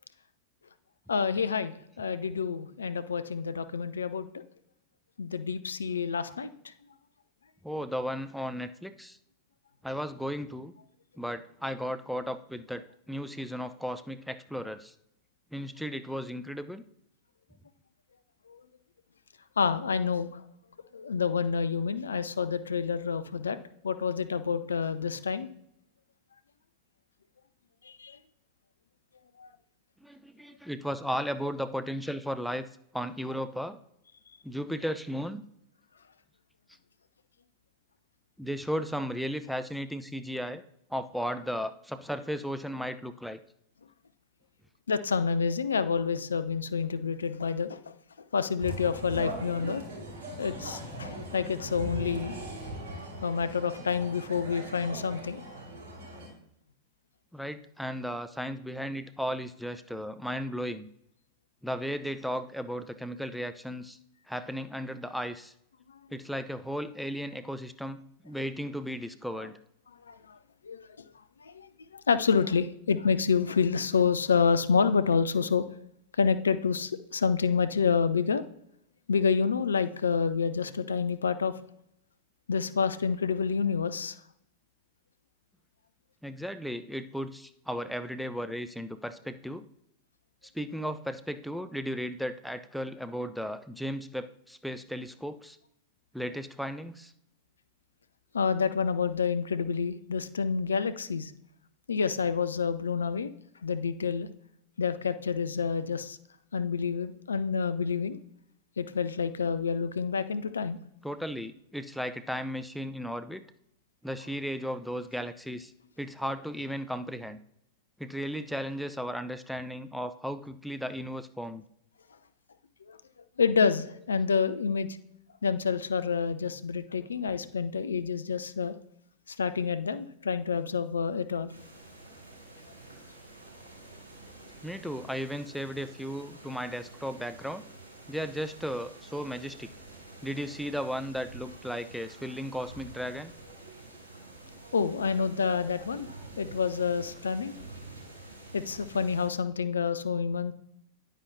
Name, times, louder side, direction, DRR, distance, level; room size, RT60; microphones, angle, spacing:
voice 1, 1.1-4.4 5.2-6.5 18.5-18.6 19.6-20.4 20.9-23.6 23.8-25.5 27.8-28.2 29.4-29.5 44.9-47.9 48.3-49.8 50.4-52.3 53.2-55.4 70.1-70.4 70.6-71.1 71.4-75.7 76.2-78.4 79.1-81.5 82.5-84.2 98.3-101.3 101.9-103.3 103.6-104.3 104.8-106.2 106.5-108.2 108.8-110.8 122.9-123.0 123.4-125.0 125.4-128.7 129.3-131.5 144.7-146.1 146.4-147.5 148.5-150.5, left 6 dB, 70° left, 13 dB, 0.5 m, -28 dB
voice 2, 7.6-9.2 9.8-10.7 11.2-14.9 15.5-16.8 30.0-32.7 32.9-33.8 34.4-35.4 38.4-40.6 40.9-43.4 57.3-60.9 61.6-64.0 64.3-65.5 66.1-69.5 86.2-89.6 90.5-95.6 96.1-97.1 111.0-113.4 114.0-115.7 116.0-117.4 118.0-121.6 134.6-137.6 138.1-139.7 140.2-143.3, equal, ahead, 9 dB, 0.5 m, -35 dB
sound 1, 48.6-56.3, right 1 dB, 55° right, 4.1 m, -40 dB
sound 2, 131.5-149.3, right 2 dB, 75° right, 2.9 m, -48 dB
10.5 x 9.0 x 2.7 m, 0.76 s
figure-of-eight pair, 90°, 0 cm